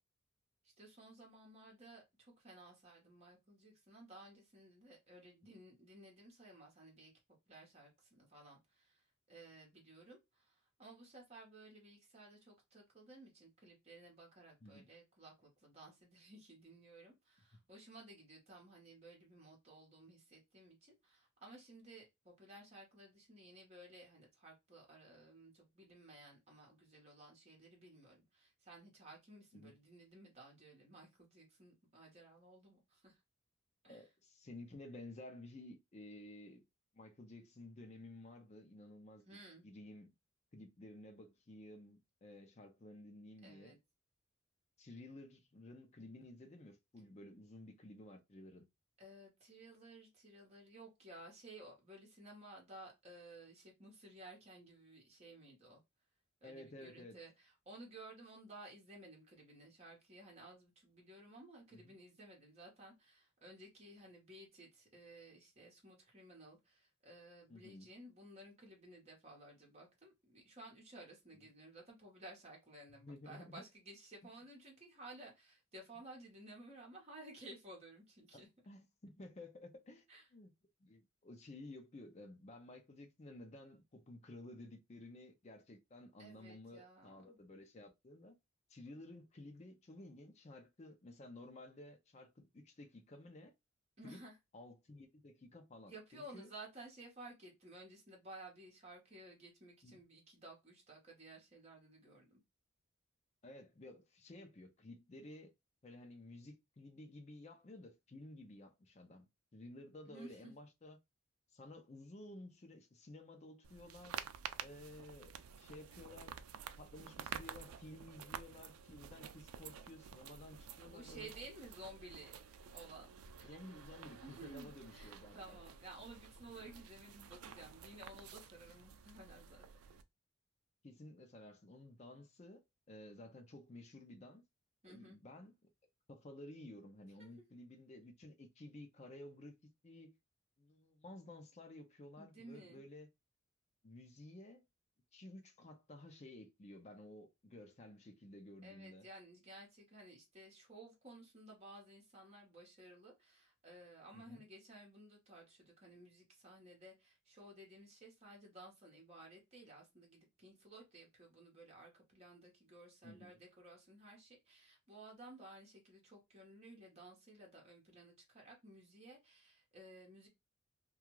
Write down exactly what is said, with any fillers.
İşte son zamanlarda çok fena sardım Michael Jackson'a. Daha öncesinde de öyle din, dinlediğim sayılmaz. Hani bir iki popüler şarkısını falan e, biliyorum. Ama bu sefer böyle bilgisayarda çok takıldığım için kliplerine bakarak Hı hı. böyle kulaklıkla dans ederek dinliyorum. Hoşuma da gidiyor, tam hani böyle bir modda olduğumu hissettiğim için. Ama şimdi popüler şarkıları dışında yeni böyle hani farklı ara- çok bilinmeyen ama güzel olan şeyleri bilmiyorum. Sen hiç hakim Hı misin, hı. böyle dinledin mi daha önce, öyle Michael Jackson maceran oldu mu? E, seninkine benzer bir e, Michael Jackson dönemim vardı. İnanılmaz bir Hmm, gireyim, kliplerine bakayım, e, şarkılarını dinleyeyim diye. evet. Thriller'ın klibini izledin mi? Full böyle uzun bir klibi var Thriller'ın. Ee, thriller, thriller yok ya, şey o, böyle sinemada e, şey mısır yerken gibi bir şey miydi o? Öyle bir Evet, evet, görüntü. evet. Onu gördüm, onu daha izlemedim klibini. Şarkıyı hani az buçuk biliyorum ama Hı hı. klibini izlemedim. Zaten önceki hani Beat It, e, işte Smooth Criminal, e, Hı Billie hı. Jean, bunların klibini defalarca baktım. Şu an üçü arasında geziyorum. Zaten popüler şarkılarına bak. Daha başka geçiş yapamadım çünkü hala defalarca dinlememe rağmen hala keyif alıyorum çünkü. O şeyi yapıyor. E, Ben Michael Jackson'a neden pop'un kralı dediklerini gerçekten Evet anlamamı ya. sağladı böyle şey yaptığında. Thriller'ın klibi çok ilginç. Şarkı mesela normalde şarkı üç dakika mı ne? Klip altı yedi dakika falan. Yapıyor onu Çünkü zaten, şey fark ettim. Öncesinde baya bir şarkıya geçmek için bir iki dakika, üç dakika diğer şeylerde de gördüm. evet, bir şey yapıyor. Klipleri böyle hani müzik klibi gibi yapmıyor da film gibi yapmış adam. Thriller'da da öyle. En başta sana uzun süre işte sinemada oturuyorlar, eee, şey yapıyorlar, patlamış mısır yiyorlar, film izliyorlar, filmden kız korkuyor, sinemadan Bu çıkıyorlar şey böyle. değil mi, zombili olan? Zombili zombili kız adama dönüşüyor zaten. Tamam. Yani onu bütün olarak izlemedim, bakacağım. Yine onu da sararım muhtemelen zaten. Kesinlikle seversin. Onun dansı e, zaten çok meşhur bir dans. Hı E, hı. Ben kafaları yiyorum. Hani onun klibinde bütün ekibi, koreografisi, inanılmaz danslar yapıyorlar Değil ve mi? böyle müziğe iki üç kat daha şey ekliyor ben o görsel bir şekilde Evet, gördüğümde. yani gerçek hani işte şov konusunda bazı insanlar başarılı. Ee, Hı ama hı. hani geçen gün bunu da tartışıyorduk, hani müzik sahnede şov dediğimiz şey sadece danstan ibaret değil aslında. Gidip Pink Floyd da yapıyor bunu, böyle arka plandaki Hı hı. görseller, dekorasyon, her şey. Bu adam da aynı şekilde çok yönlüyle dansıyla da ön plana çıkarak müziğe, e, müzik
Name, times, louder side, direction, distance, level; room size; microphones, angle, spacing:
voice 1, 0.6-9.0 9.3-33.2 33.8-34.1 39.3-39.7 43.4-43.8 49.0-55.8 56.4-78.5 80.1-80.2 86.2-87.4 94.0-94.4 95.9-102.4 110.1-110.5 120.8-122.3 122.7-123.1 123.4-123.6 124.2-129.6 134.8-135.2 137.2-137.3 142.2-142.8 148.6-170.3, right 1 dB, 30° right, 1.0 m, -56 dB
voice 2, 33.8-36.6 36.9-40.1 40.5-43.8 44.8-48.7 56.4-57.2 61.7-61.9 67.5-67.9 73.0-73.6 78.7-80.0 80.3-80.5 80.8-88.4 88.7-93.5 94.0-94.2 94.5-96.5 99.8-100.0 103.4-105.5 105.8-111.0 111.5-114.2 114.6-116.4 116.8-121.3 123.4-125.6 130.8-132.6 132.9-134.4 134.8-135.5 136.1-139.6 139.8-140.1 140.6-143.1 143.8-144.6 145.1-149.1 154.1-154.4 163.0-163.4, left 1 dB, 30° left, 0.5 m, -54 dB
sound 1, 113.6-130.0, right 8 dB, 90° right, 0.3 m, -51 dB
2.4 x 2.3 x 3.0 m
head